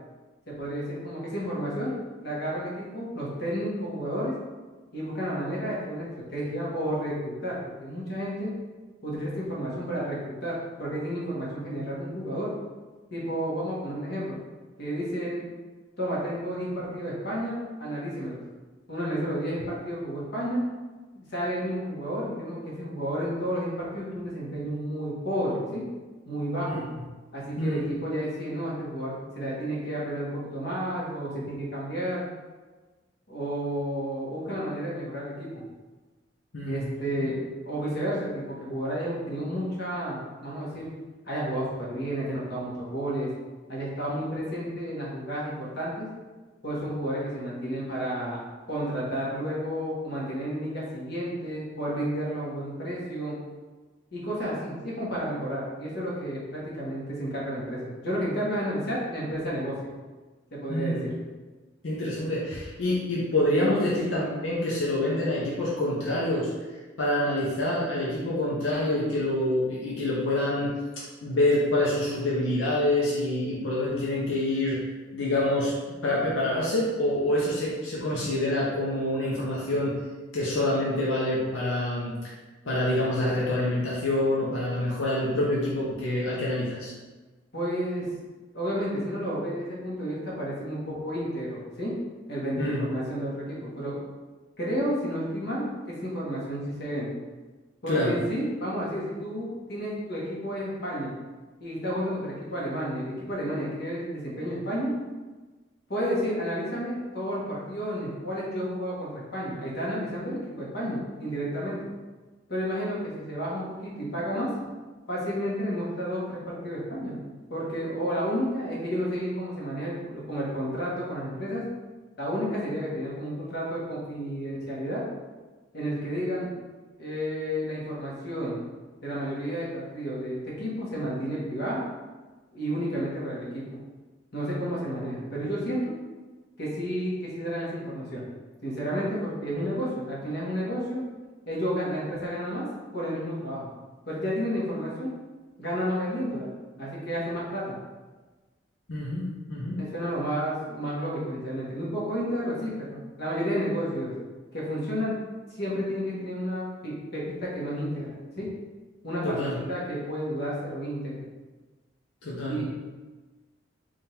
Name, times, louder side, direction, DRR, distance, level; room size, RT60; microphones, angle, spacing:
voice 1, 0.5-4.3 4.9-8.5 9.0-12.5 13.1-14.4 14.8-15.5 16.0-18.4 18.9-20.6 21.1-25.8 26.3-26.8 27.3-32.2 33.3-35.6 36.6-37.4 37.6-40.9 41.2-43.3 43.7-46.1 46.6-53.4 54.1-59.9 60.5-61.2 87.5-88.1 88.5-91.9 92.3-94.0 94.6-97.1 97.8-101.1 101.6-104.9 105.9-111.8 112.5-114.5 115.1-117.2 117.5-121.6 122.2-125.0 125.7-126.5 127.0-128.6 129.0-131.8 132.5-133.6 134.3-135.9 136.6-138.2 138.6-141.0 141.5-142.7 142.9-143.7 144.1-145.1 145.6-146.5 146.8-147.8 149.8-154.1 154.5-155.1 155.5-158.5 159.0-161.3 162.5-162.6, equal, 60° left, -6 dB, 1.3 m, -31 dB
voice 2, 36.5-36.9 60.7-61.1 61.8-66.5 67.0-70.7 71.2-74.8 75.1-75.7 76.0-79.9 80.3-82.1 82.6-86.9 92.6-92.9 97.9-98.2 148.9-149.8 159.2-159.6 162.2-162.6, left 1 dB, 90° left, -5 dB, 0.8 m, -26 dB
3.6 x 2.5 x 4.3 m, 1.3 s
head